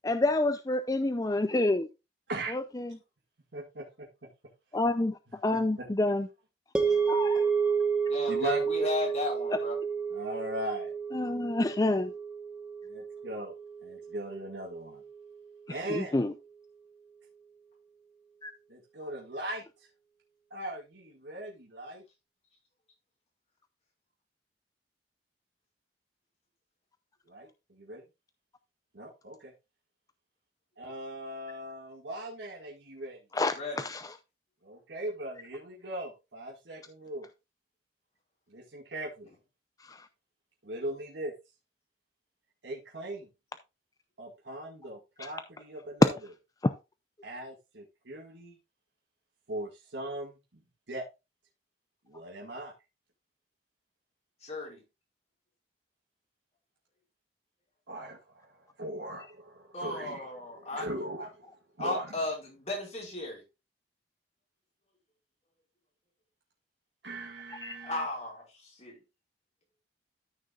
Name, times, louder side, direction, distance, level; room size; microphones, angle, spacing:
voice 1, 0.0-1.9 2.5-2.9 4.7-6.3 7.1-7.5 11.1-12.1 15.7-16.3 18.4-18.5 33.3-34.1 39.8-40.1 45.2-45.3 46.0-46.1 46.6-46.7 67.5-67.8, left 2 dB, 20° left, 0.5 m, -28 dB
voice 2, 3.5-4.3 5.5-5.9 8.3-8.7 10.1-11.0 12.8-13.6 13.8-15.0 15.7-16.2 18.7-19.9 20.5-22.0 27.3-28.0 28.9-29.5 30.8-33.2 34.6-37.3 38.5-39.3 40.6-41.3 42.6-43.3 44.2-46.1 47.2-48.6 49.5-50.6 50.9-51.1 52.1-52.7 57.9-60.3 60.6-62.1 67.0-68.1, right 1 dB, 85° right, 2.0 m, -39 dB
sound 1, 6.7-15.0, right 6 dB, 5° right, 1.2 m, -31 dB
voice 3, 8.1-9.8 33.5-33.8 54.4-54.8 59.7-60.9 61.8-63.4 67.9-69.0, left 2 dB, 35° left, 5.1 m, -35 dB
13.5 x 6.4 x 2.4 m
head